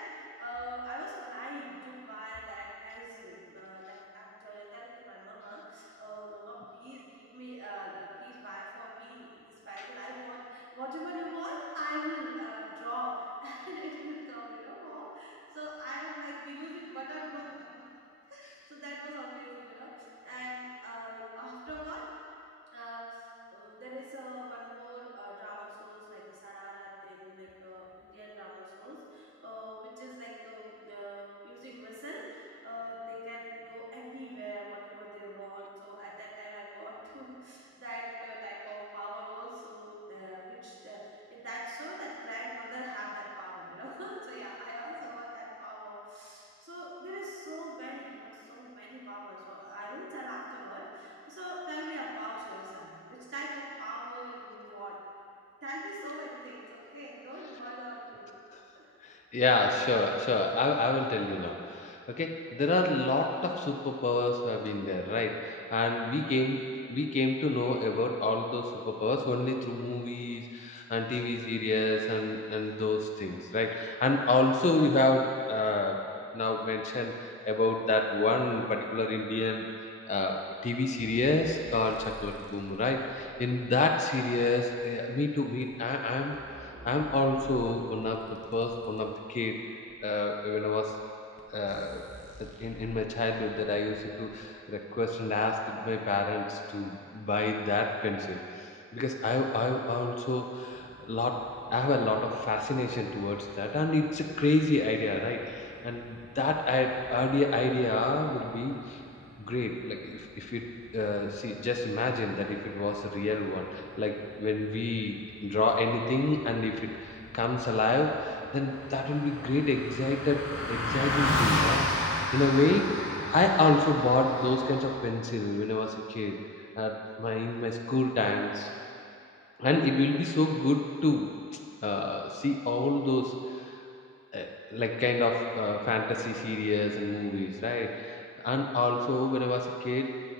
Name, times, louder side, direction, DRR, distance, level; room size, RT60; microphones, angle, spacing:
voice 1, 0.0-17.8 18.3-22.1 22.7-23.3 23.5-55.0 55.6-58.3 58.7-58.9, equal, 60° right, -6 dB, 1.8 m, -43 dB
voice 2, 59.0-76.0 76.3-77.1 77.5-79.6 80.1-86.4 86.8-88.2 88.5-89.6 90.0-90.9 91.5-92.0 92.4-98.4 98.9-101.4 101.7-109.0 109.4-110.6 110.9-122.9 123.3-126.4 126.8-128.7 129.6-131.4 131.8-133.8 134.3-140.0, left 2 dB, 35° left, 4 dB, 0.4 m, -29 dB
sound 1, 81.0-83.7 84.7-84.8 85.6-85.7 86.1-89.1 89.9-90.0 90.9-91.0 91.4-91.5 91.7-94.4 95.4-95.5, right 1 dB, 40° right, 0.8 m, -50 dB
Hum Phone Pressed Against Metal Door, 100.7-117.5, equal, 10° left, 1.6 m, -54 dB
Car passing by, 117.9-118.0 118.1-125.0, left 1 dB, 85° left, 1.1 m, -31 dB
8.3 x 6.8 x 3.9 m, 2.6 s
head